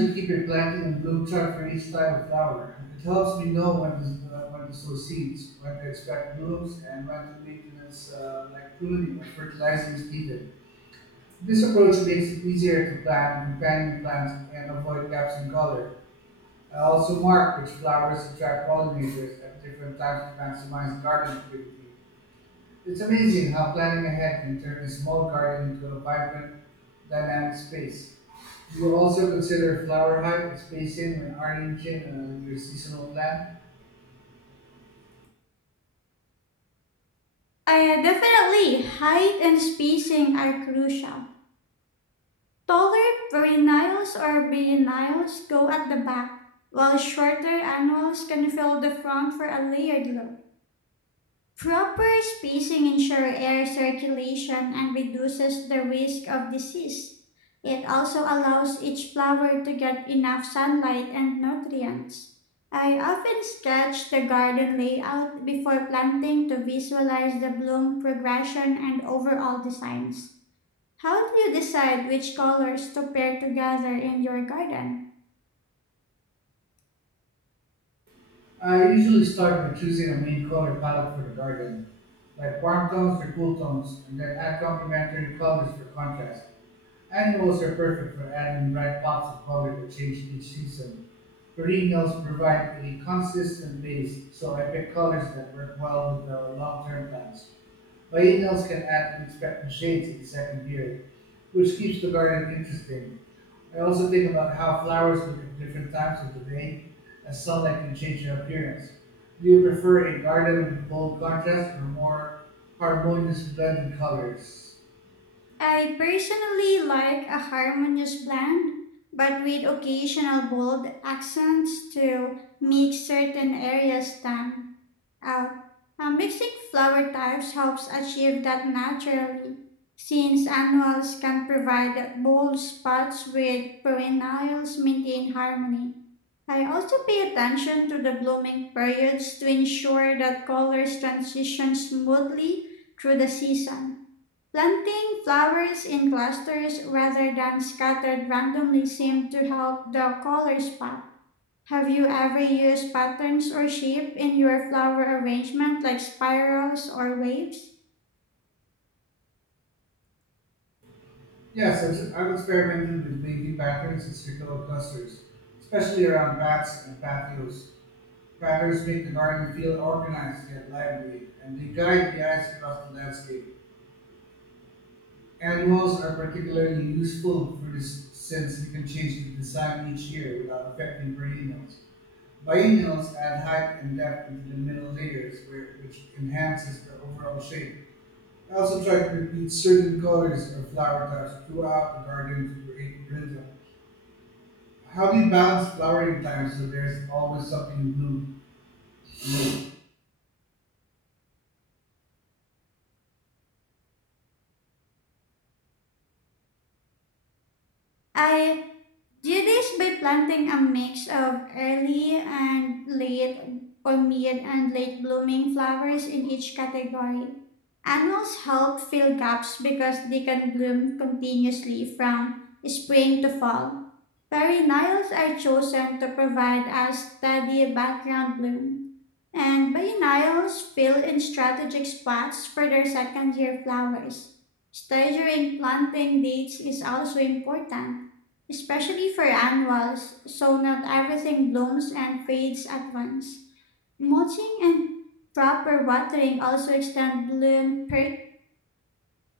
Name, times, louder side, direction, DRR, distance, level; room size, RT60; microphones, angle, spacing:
voice 1, 0.0-10.4 11.4-15.9 16.7-21.9 22.8-26.5 27.0-28.1 28.3-33.4 78.6-81.8 82.4-86.4 87.1-91.0 91.6-101.0 101.5-106.7 107.0-108.9 109.3-114.7 115.5-115.6 160.8-181.8 182.2-187.7 188.4-193.5 194.3-194.4 194.8-198.3 199.0-199.6, right 2 dB, 45° right, -3 dB, 0.8 m, -26 dB
voice 2, 37.7-41.2 42.7-46.3 46.7-50.3 51.6-57.1 57.6-62.2 62.7-70.2 71.0-75.0 115.6-118.7 119.1-122.3 122.6-124.6 125.2-125.5 126.0-129.5 130.0-135.9 136.5-142.6 143.0-143.9 144.5-151.0 151.7-157.6 208.1-208.6 209.2-213.6 213.8-217.3 217.8-222.3 222.6-223.7 224.3-228.8 229.3-234.2 234.9-238.0 238.5-243.4 244.0-244.8 245.3-248.1, left 2 dB, 85° left, 4 dB, 0.4 m, -24 dB
3.0 x 2.1 x 2.6 m, 0.62 s
head